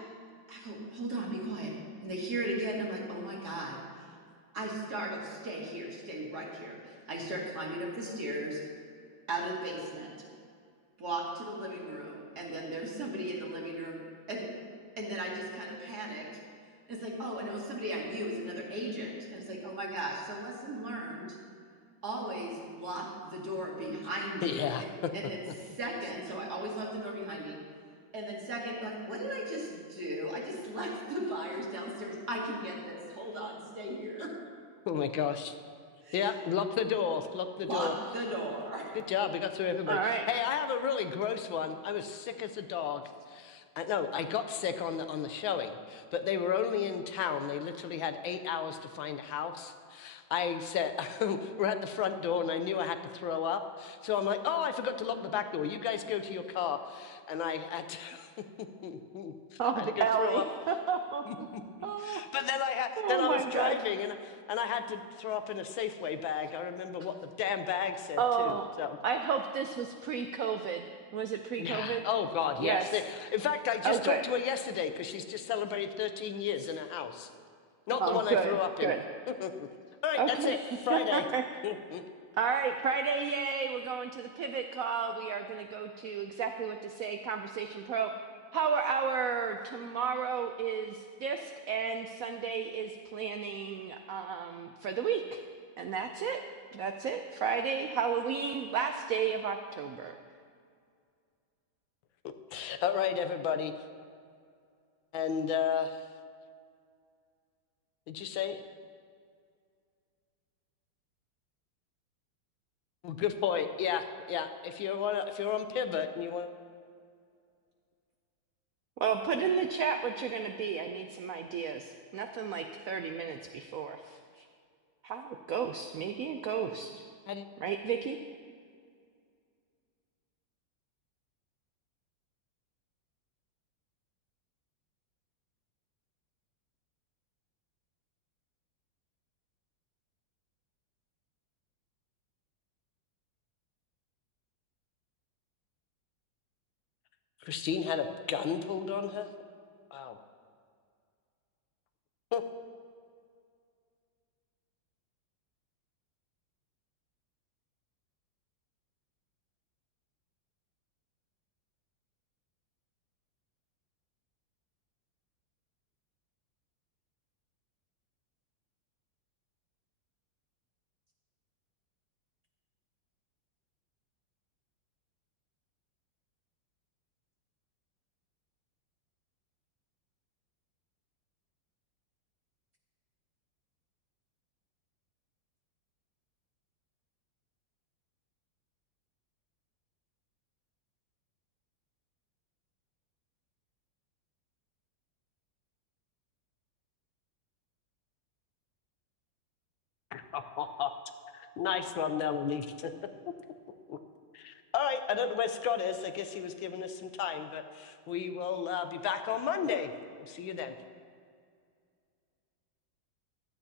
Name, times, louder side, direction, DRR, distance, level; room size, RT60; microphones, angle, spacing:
voice 1, 0.5-1.7 2.0-3.8 4.5-8.6 9.3-10.1 11.0-14.0 14.3-14.5 15.0-16.3 16.9-21.4 22.0-27.6 28.1-34.3 36.0-36.4 37.6-38.9, right 1 dB, 55° right, -4 dB, 2.7 m, -37 dB
voice 2, 24.4-24.9 34.9-35.5 36.1-37.9 38.9-43.0 43.3-58.3 58.8-60.4 61.3-61.6 62.0-69.0 71.6-77.3 77.9-78.9 79.4-79.7 80.0-80.6 80.9-81.2 81.6-82.0 102.5-103.7 105.1-105.9 108.1-108.6 113.0-116.5 127.3-127.4 147.4-149.3 149.9-150.2 152.3-152.4 200.1-200.9 201.3-202.9 203.9-204.0 204.3-209.9 210.3-210.7, left 8 dB, 90° left, 9 dB, 1.5 m, -33 dB
voice 3, 39.9-40.2 59.6-61.5 61.8-62.2 63.0-63.8 68.2-68.7 69.0-70.8 71.1-72.0 72.6-72.9 73.8-74.2 78.0-79.0 80.2-81.4 82.4-88.1 88.5-95.4 95.8-96.4 96.7-100.2 119.0-124.2 125.0-127.0 127.6-128.2, right 6 dB, 85° right, 6 dB, 0.7 m, -32 dB
15.5 x 12.5 x 2.8 m, 2.2 s
omnidirectional pair, 2.1 m